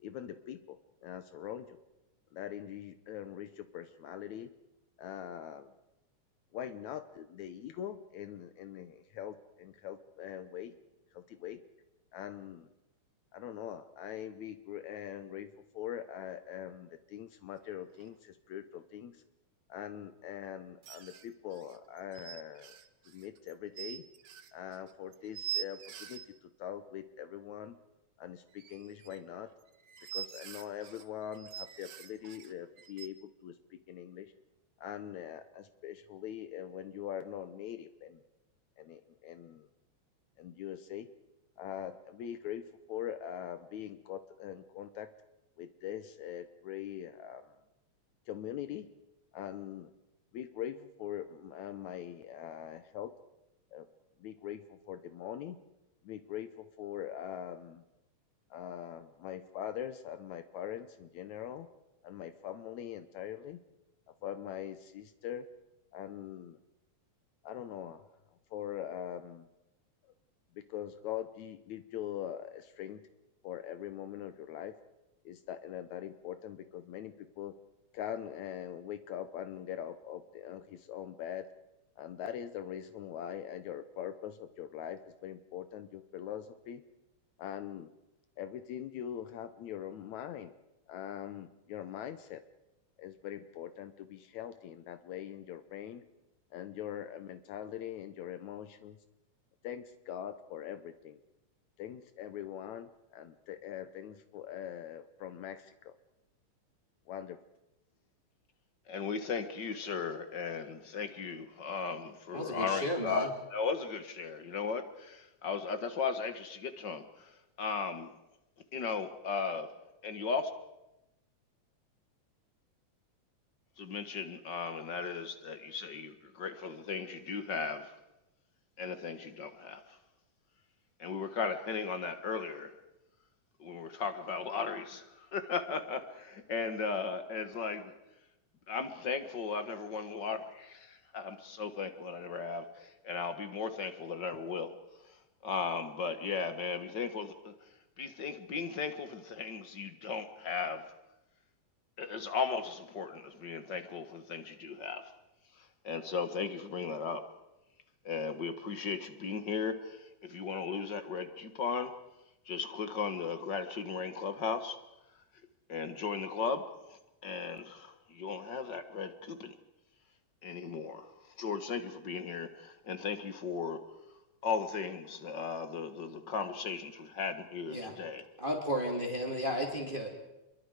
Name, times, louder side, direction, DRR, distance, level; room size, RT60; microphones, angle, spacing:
voice 1, 0.0-0.8 1.0-1.8 2.3-4.5 5.0-5.7 6.5-10.7 11.1-11.6 12.1-12.7 13.3-15.5 15.7-19.2 19.7-22.8 23.1-24.0 24.5-27.8 28.2-29.5 30.1-34.3 34.8-38.2 38.8-39.7 40.4-41.1 41.6-42.6 42.9-45.1 45.6-47.4 48.3-48.9 49.3-49.9 50.3-53.1 53.7-53.9 54.2-55.6 56.0-57.8 58.5-61.7 62.0-63.6 64.2-65.5 65.9-66.6 67.4-68.0 68.5-69.5 70.6-73.0 73.4-74.7 75.3-77.5 77.9-81.5 82.0-86.8 87.4-87.9 88.4-90.5 90.9-92.4 93.0-96.0 96.5-99.0 99.6-101.2 101.8-105.9 107.1-107.4, left 10 dB, 80° left, 11 dB, 2.2 m, -42 dB
sound 1, 17.6-17.7 17.9-18.1 20.8-26.3 28.5-33.1, right 10 dB, 60° right, 1.2 m, -44 dB
voice 2, 108.9-117.3 117.6-118.1 118.7-119.7 120.0-120.5 123.8-127.9 128.8-129.8 131.0-132.7 133.6-137.9 138.7-144.7 145.1-145.2 145.4-147.5 148.0-150.8 152.0-155.1 155.8-157.2 158.0-161.9 162.5-164.8 165.7-169.6 170.4-173.8 174.4-178.2, left 5 dB, 45° left, 9 dB, 1.6 m, -36 dB
voice 3, 112.3-113.3 177.7-177.9 178.4-180.1, equal, 15° right, 1 dB, 2.9 m, -34 dB
28.0 x 23.0 x 4.9 m, 0.94 s
omnidirectional pair, 3.3 m